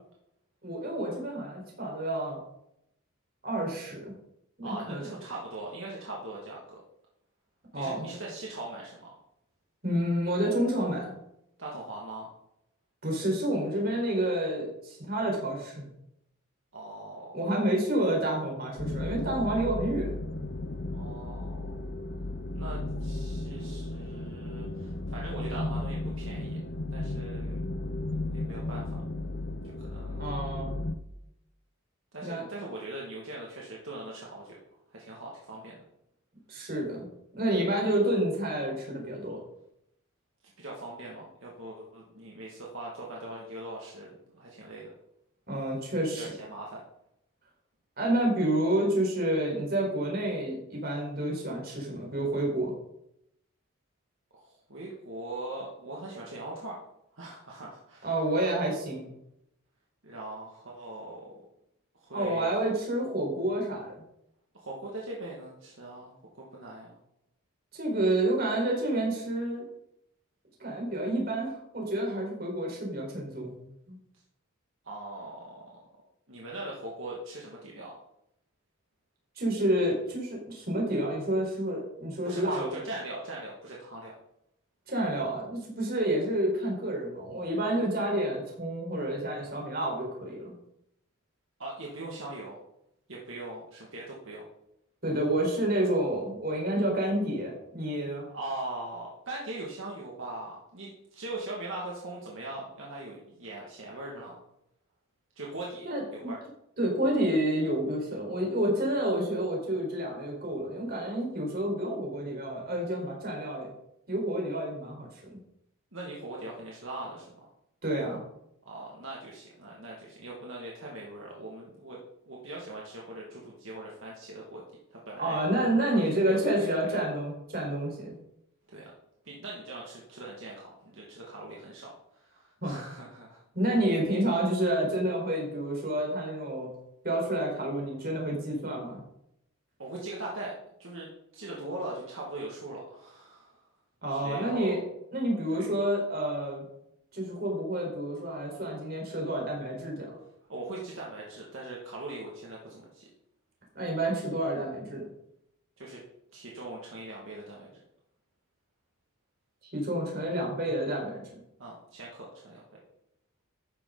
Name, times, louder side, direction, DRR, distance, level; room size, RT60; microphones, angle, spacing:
voice 1, 0.6-2.4 3.4-4.1 4.6-5.1 7.7-8.1 9.8-11.1 13.0-15.9 17.3-20.1 30.2-30.7 32.2-32.4 36.5-37.1 37.3-39.4 45.5-46.3 48.0-52.7 58.0-59.1 62.1-63.9 67.7-69.6 70.6-73.6 73.9-74.0 79.4-82.8 84.9-90.5 95.0-98.2 105.9-106.3 106.8-113.7 114.1-115.4 117.8-118.2 125.2-128.1 132.6-132.8 133.5-136.7 137.0-139.0 144.0-144.8 145.1-146.7 147.1-150.1 153.7-155.0 159.7-161.2, right 1 dB, 45° right, -1 dB, 4.6 m, -29 dB
voice 2, 4.6-6.8 7.7-9.2 11.6-12.3 16.7-17.4 20.9-21.9 22.5-26.6 26.9-27.6 28.3-29.0 29.6-30.3 32.1-34.6 34.9-35.8 40.6-44.8 46.1-46.8 54.3-56.8 57.1-58.1 60.0-61.3 61.9-62.5 64.5-67.0 74.8-75.8 76.3-77.9 82.2-84.2 91.6-92.6 93.1-94.4 98.3-104.4 105.4-106.4 115.9-117.5 118.7-122.0 122.3-124.6 124.9-125.4 125.9-126.9 128.7-128.9 129.2-133.4 139.8-140.5 140.8-143.5 144.1-144.8 145.5-145.7 150.5-153.0 155.8-156.0 156.3-157.7 161.6-162.6, right 2 dB, 70° right, -3 dB, 2.3 m, -41 dB
sound 1, 18.8-30.9, left 2 dB, 50° left, 0.8 m, -34 dB
13.0 x 10.0 x 4.1 m, 0.79 s
head